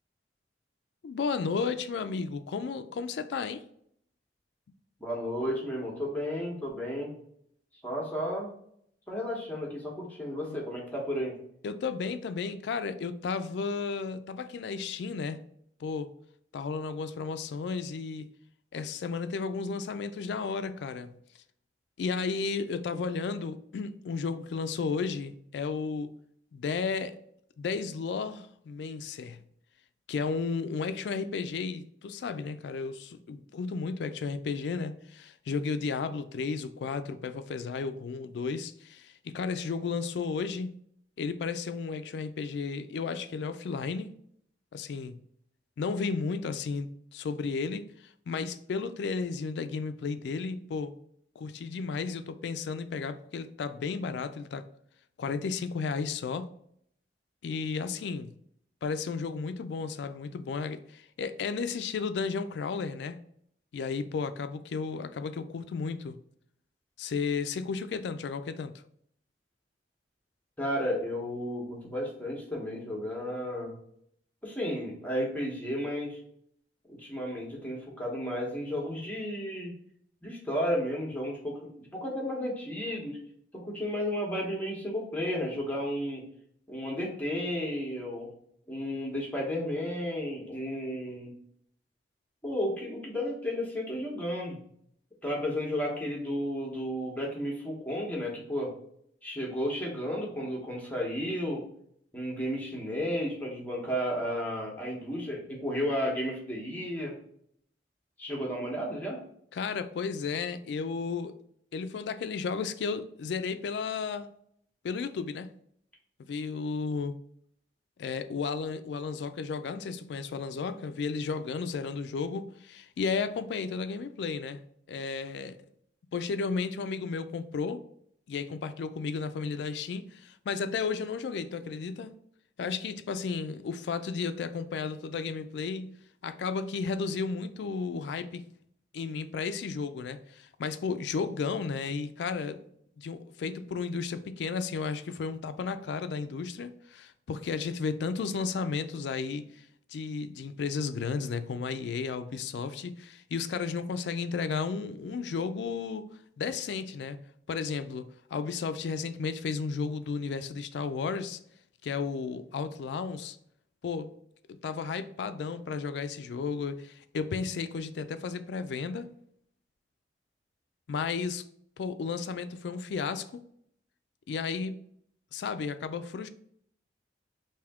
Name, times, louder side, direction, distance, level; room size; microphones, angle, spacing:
voice 1, 1.0-3.6 11.6-15.4 15.8-16.1 16.5-18.3 18.7-21.1 22.0-26.2 26.5-27.2 27.6-29.4 30.1-40.8 41.2-44.2 44.7-45.2 45.8-47.9 48.3-50.9 51.4-54.7 55.2-56.5 57.4-58.3 58.8-63.2 63.7-66.2 67.0-68.7 109.5-111.4 111.7-114.3 114.8-115.5 116.3-117.2 118.0-124.6 124.9-125.6 126.1-127.8 128.3-132.1 132.6-136.0 136.2-138.4 138.9-142.6 143.0-149.6 149.9-156.1 156.4-157.2 157.5-161.4 161.8-163.4 163.8-164.1 164.6-169.1 170.9-171.4 171.8-173.4 174.3-174.9 175.3-176.3, left 5 dB, 75° left, 0.3 m, -33 dB
voice 2, 5.0-7.2 7.8-8.5 9.1-11.3 70.6-73.7 74.4-76.2 76.9-79.7 80.2-83.2 83.5-86.2 86.7-88.3 88.7-91.3 92.4-94.6 95.2-98.7 99.2-101.6 102.1-107.1 108.2-109.2, equal, 10° left, 1.0 m, -33 dB
3.5 x 2.7 x 3.4 m
head